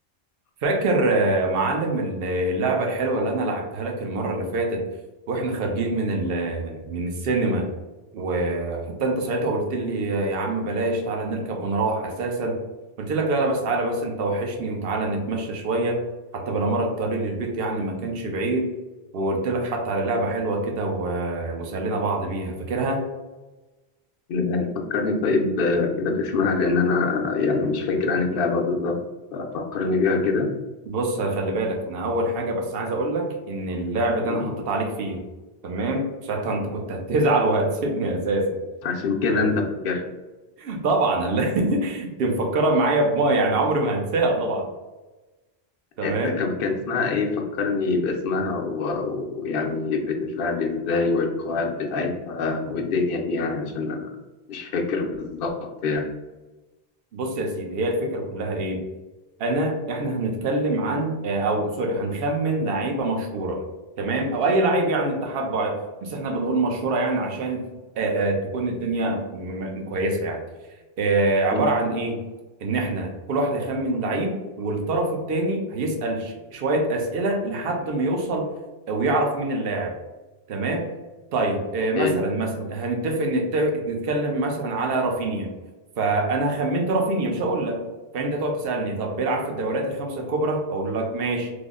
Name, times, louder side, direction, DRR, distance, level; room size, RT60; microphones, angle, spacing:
voice 1, 0.6-4.8 5.3-7.7 8.1-12.6 13.0-16.0 16.3-18.7 19.1-23.0 30.9-35.2 35.6-38.6 39.3-39.5 40.6-44.7 46.0-46.4 57.1-58.8 59.4-63.6 64.0-67.7 68.0-70.4 71.0-72.2 72.6-78.5 78.9-79.9 80.5-80.9 81.3-85.5 86.0-87.8 88.1-91.5, right 2 dB, 70° right, 2 dB, 0.8 m, -25 dB
voice 2, 24.3-29.0 29.3-30.5 34.3-34.5 38.8-40.0 46.0-54.1 54.5-56.1 71.5-71.6 81.9-82.2 87.4-87.5, left 4 dB, 65° left, 3 dB, 0.7 m, -25 dB
3.4 x 2.0 x 3.6 m, 1.1 s
omnidirectional pair, 1.1 m